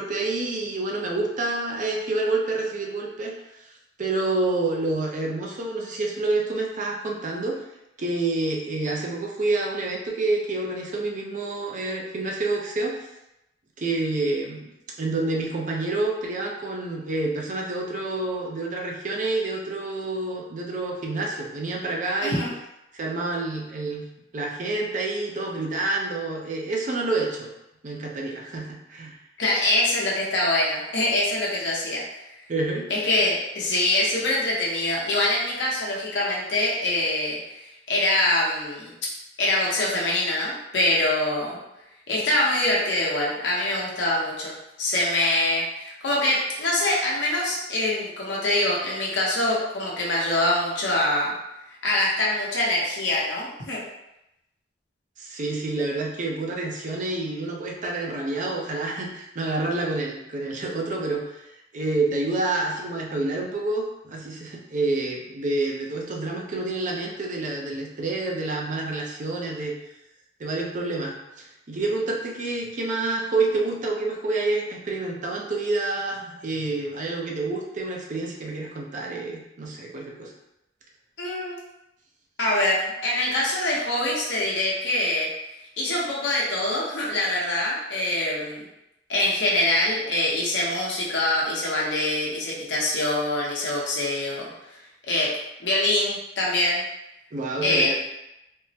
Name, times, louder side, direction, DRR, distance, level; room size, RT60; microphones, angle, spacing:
voice 1, 0.0-3.3 4.0-7.6 8.0-13.1 13.8-14.7 15.0-22.4 22.9-24.1 24.3-27.5 27.8-29.1 32.5-32.9 55.2-61.4 61.7-69.7 70.4-80.3 97.3-97.9, right 2 dB, 45° right, -1 dB, 0.5 m, -28 dB
voice 2, 22.2-22.5 29.4-32.0 32.9-38.9 39.4-41.6 42.1-51.3 51.8-53.8 81.2-81.6 82.4-85.3 85.8-88.6 89.1-94.5 95.1-95.3 95.6-96.8 97.6-97.9, left 1 dB, 75° left, -4 dB, 0.8 m, -24 dB
3.5 x 2.0 x 2.7 m, 0.88 s
head